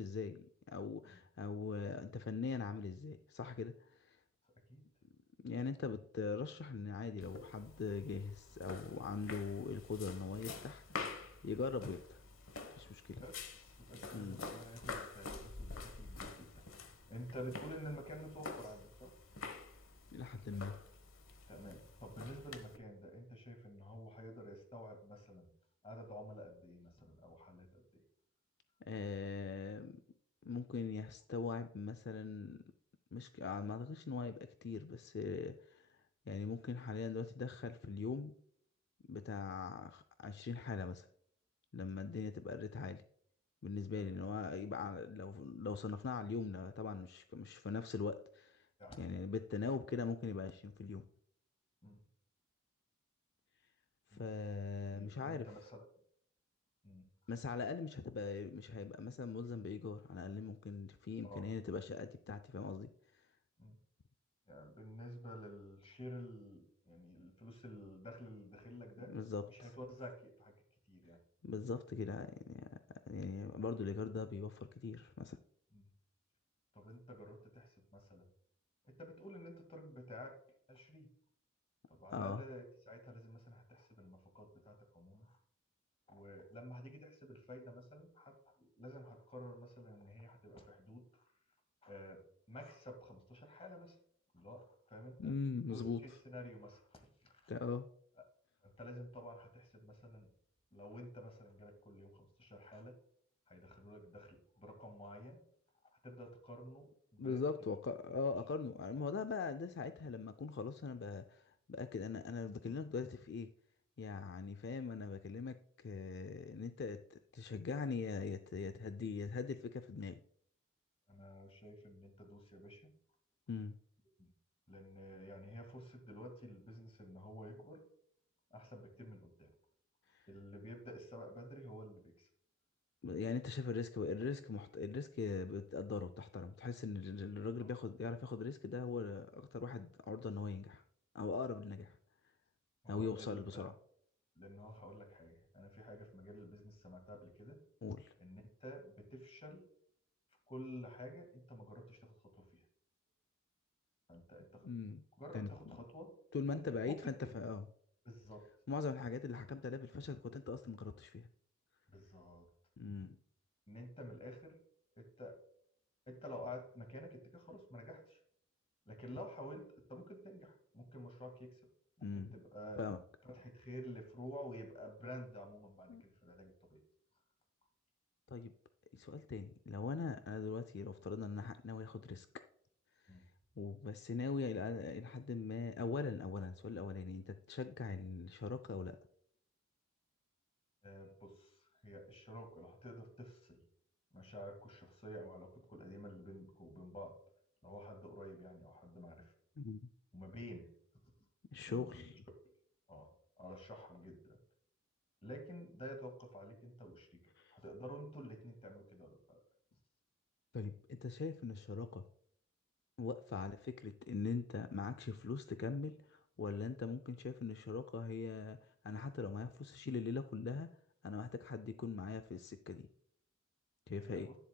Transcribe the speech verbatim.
ازاي، او او انت فنيا عامل ازاي، صح كده؟ اكيد. يعني انت بترشح ان عادي لو حد جاهز او عنده القدرة ان هو يفتح يجرب ويفتح، مفيش مشكلة. مم. انت بتقول ان المكان متوفر عندك صح؟ الى حد ما. تمام. طب بالنسبة للمكان ده انت شايف ان هو هيقدر يستوعب مثلا عدد عملاء قد ايه مثلا او حالات قد ايه؟ آه ممكن يستوعب مثلا، مش ك- ما اعتقدش ان هو هيبقى كتير، بس آه، يعني ممكن حاليا دلوقتي يدخل في اليوم بتاع عشرين حالة مثلا، لما الدنيا تبقى الريت عالي بالنسبة لي، ان هو يبقى على- لو لو صنفناه على اليوم ده طبعا، مش مش في نفس الوقت، يعني يعني بالتناوب كده ممكن يبقى عشرين في اليوم. مم. فمش يعني انت عارف. مثلا. مم. بس على الأقل مش هتبقى مش هيبقى مثلا ملزم بإيجار، على الأقل ممكن في إمكانية اه. تبقى شقتي بتاعتي، فاهم قصدي؟ مم. يعني بالنسبة للشير ال... يعني الفلوس الدخل اللي داخل لك ده مش بالظبط. هيتوزع ك- في حاجات كتير يعني. بالظبط كده يعني. يعني برضو الإيجار ده بيوفر كتير مثلا. مم. طب انت جربت تحسب مثلا، انت بتقول ان انت التارجت بتاعك عشرين، طب على اه. الاقل ساعتها لازم مثلا هتحسب النفقات بتاعتك عموما، ولما هتيجي تحسب الفايده مثلا هت... لازم هتقرر مثلا ان هي هتبقى في حدود آه، مكسب خمستاشر حاله مثلا، اللي هو فاهم انت، امم ورست مظبوط. كيس سيناريو مثلا. اه. انت لازم طبعا هتحسب مثلا لو انت مثلا جالك كل يوم خمستاشر حاله هيدخلوا لك دخل برقم معين، هتبدا تقارنه بالظبط بال وق... اه اقارنه، ما هو ده بقى، ده ساعتها لما اكون خلاص انا ب... باكد، انا انا بكلمك دلوقتي في ايه، يعني فاهم، انا بكلمك آه، ان انت ت- تشجعني، يا يا ت- يا تهدي يا تهدي الفكره في دماغي. انا شايف ان انت دوس يا باشا، امم. لان يعني هي فرصه دلوقتي البيزنس ان هو يكبر احسن بكتير من قدام. اللي بيبدا السبق بدري هو اللي بيكسب. يعني انت شايف الريسك الريسك محت... الريسك بتقدره وبتحترم، تحس ان ال- ال- الراجل اه. بياخد يعرف ياخد ريسك، ده هو اكتر واحد عرضة ان هو ينجح، او اقرب للنجاح، ما او هو ده اللي يوصل بقى، بسرعه. لان هو هقول لك حاجه، انا في حاجه في مجال البيزنس سمعتها قبل كده، قول. ان انت بتفشل في كل حاجه انت ما جربتش تاخد خطوه فيها. فانت انت امم. جرب يعني تاخد خطوه، طول ما انت بعيد وممكن فانت ف... تنجح. اه بالظبط. معظم الحاجات اللي حكمت عليها بالفشل كنت انت اصلا ما جربتش فيها. بالظبط. امم. ان انت من الاخر، انت انت لو قعدت مكانك انت كده خلاص ما نجحتش، لكن لو حاولت انت ممكن تنجح، ممكن مشروعك يكسب، ممكن امم. تبقى فاهمك. فتحة خير لفروع ويبقى براند عموما بعد كده في العلاج الطبيعي. طيب، سؤال تاني، لو انا انا دلوقتي لو افترضنا ان انا ناوي اخد ريسك، مم. وبس ناوي الى إلى حد ما، اولا اولا السؤال الاولاني، انت تشجع الشراكه او لا؟ آه بص، هي الشراكة لو هتقدر تفصل مشاعركوا الشخصية أو علاقتكوا القديمة اللي بينكوا وبين بعض، لو هو حد قريب يعني أو حد معرفة، مم. وما بين الشغل. الشغل، اه أرشحها جدا. لكن ده يتوقف عليك أنت وشريكك، هتقدروا أنتوا الاتنين تعملوا كده ولا لأ. طيب انت شايف ان الشراكه واقفه على فكره ان انت معكش فلوس تكمل، ولا انت ممكن شايف ان الشراكه هي انا حتى لو معايا فلوس اشيل الليله كلها، انا محتاج حد يكون معايا في السكه دي؟ شايفها هي بص، ايه؟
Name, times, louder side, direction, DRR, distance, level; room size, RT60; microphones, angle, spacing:
voice 1, 0.0-4.2 5.4-10.8 11.4-12.2 12.7-13.2 14.1-14.4 20.1-20.8 28.8-30.0 30.4-32.6 33.1-36.0 36.3-38.3 39.1-41.1 41.7-43.0 43.6-48.7 49.0-51.0 54.1-55.5 57.3-62.9 69.1-69.7 71.4-72.8 73.1-75.4 82.1-82.4 95.2-96.0 97.5-97.9 107.2-113.5 114.0-120.2 123.5-123.8 130.1-130.3 133.0-140.8 141.1-142.0 142.9-143.7 147.8-148.1 154.6-155.0 155.3-155.5 156.3-157.7 158.7-161.3 162.8-163.2 172.0-172.3 172.8-173.0 175.9-176.0 178.3-178.5 178.9-182.3 183.0-183.2 183.6-189.0 199.6-199.9 201.5-202.2 207.4-207.6 210.5-212.0 213.0-220.7 221.0-222.9 223.9-224.3, left 5 dB, 55° left, 10 dB, 0.4 m, -41 dB
voice 2, 4.4-4.8 13.1-19.1 21.5-25.5 25.8-28.0 43.9-44.2 48.8-49.2 51.8-52.0 54.1-54.3 54.9-55.8 56.8-57.1 61.2-61.5 63.6-63.8 64.5-69.2 69.5-70.6 70.9-71.2 75.7-75.9 76.7-78.3 78.8-80.4 80.7-81.1 81.9-85.4 86.1-91.3 91.8-92.2 92.5-94.0 94.3-95.3 95.7-97.5 98.6-100.3 100.7-103.0 103.5-105.4 105.9-107.8 121.1-122.9 124.2-124.3 124.7-127.8 128.5-129.5 130.3-132.3 137.6-137.8 142.8-143.6 144.4-147.6 148.2-149.7 150.5-152.6 154.1-154.7 155.2-156.1 156.5-157.3 158.0-158.5 161.9-162.5 163.7-164.6 165.0-165.4 166.1-168.2 168.9-171.6 172.0-172.8 173.2-176.8 183.1-183.3 190.8-193.6 194.1-197.2 197.6-199.3 200.1-200.7 201.6-202.1 202.9-203.1 203.4-204.4 205.2-207.2 207.5-209.4 223.9-224.4, equal, 30° left, 5 dB, 1.9 m, -51 dB
sound 1, 7.2-22.8, left 4 dB, 80° left, 1.1 m, -49 dB
11.0 x 10.0 x 2.3 m, 0.66 s
head